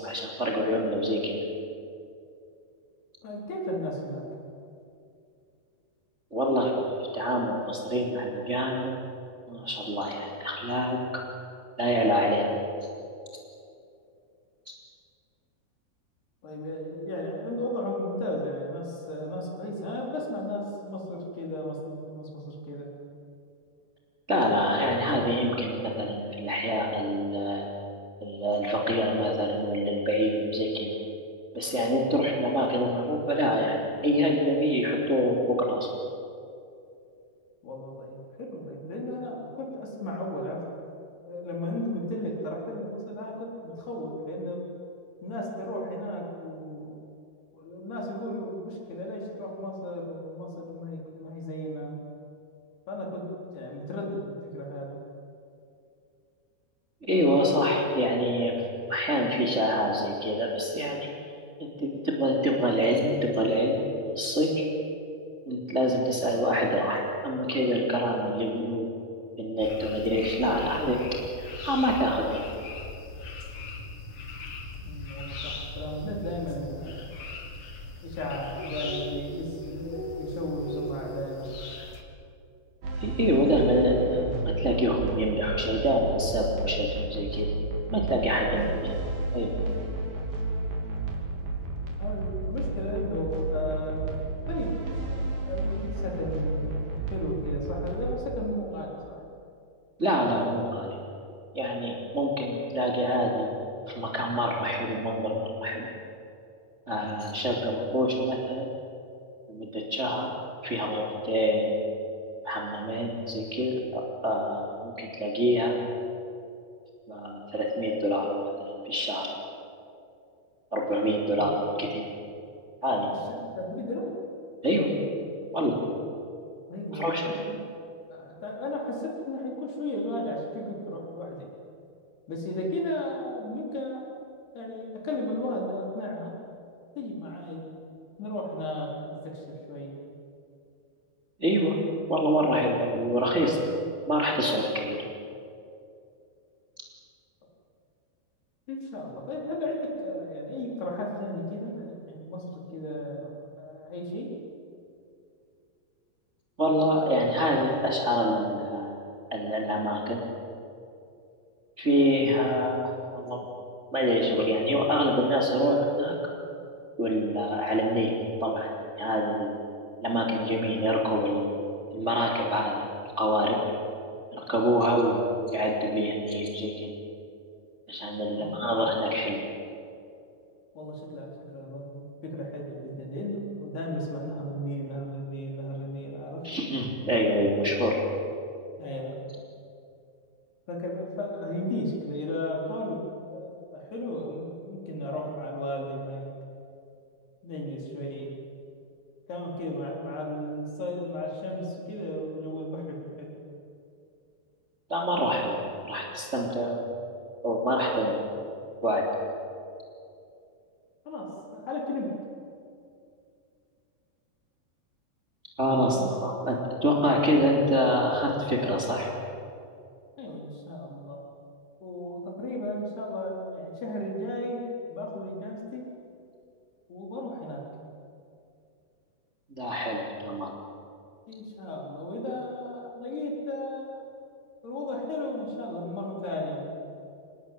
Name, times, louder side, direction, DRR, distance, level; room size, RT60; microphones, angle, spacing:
voice 1, 0.0-1.4 6.3-6.8 7.1-8.9 9.5-11.0 11.8-12.5 24.3-27.7 28.2-30.9 31.5-35.9 57.0-61.1 61.6-64.6 65.5-68.9 69.4-71.0 71.4-72.4 83.0-87.5 87.9-88.7 89.3-89.5 100.0-101.0 101.5-103.5 103.9-105.9 106.9-108.7 109.5-110.3 110.6-111.8 112.4-115.9 117.1-118.3 118.6-119.3 120.7-121.5 121.8-122.0 122.8-123.1 124.6-124.9 125.5-125.8 126.9-127.2 141.4-141.8 142.1-143.6 144.1-145.0 156.6-159.0 159.3-160.2 161.8-163.4 163.9-166.2 167.0-168.7 169.0-169.5 170.0-171.5 171.9-172.9 173.2-173.6 174.3-177.0 177.9-179.5 186.4-188.0 204.9-205.6 205.8-206.8 207.4-208.2 208.8-209.1 215.6-219.1 229.5-230.5, equal, 20° right, -1 dB, 3.3 m, -26 dB
voice 2, 3.2-4.3 16.4-22.9 37.6-40.6 41.3-44.7 45.2-47.0 47.5-52.0 52.9-55.0 74.8-77.0 78.0-81.5 88.6-89.3 92.0-94.2 94.5-94.8 95.1-96.7 97.0-99.3 121.3-121.5 123.3-124.2 126.7-127.6 128.1-131.5 132.3-134.1 134.5-136.3 137.0-137.7 138.2-140.0 148.7-154.4 178.4-178.9 180.7-186.5 188.8-189.2 190.7-196.3 197.4-198.3 199.3-203.4 211.1-212.2 215.9-216.2 220.2-221.2 221.8-225.9 226.9-227.7 231.3-234.0 234.6-237.0, left 1 dB, 75° left, -1 dB, 6.2 m, -34 dB
sound 1, 69.6-82.0, left 2 dB, 55° left, 3.2 m, -39 dB
sound 2, 82.8-98.2, right 2 dB, 65° right, 5.0 m, -32 dB
26.0 x 19.5 x 9.2 m, 2.5 s
omnidirectional pair, 4.6 m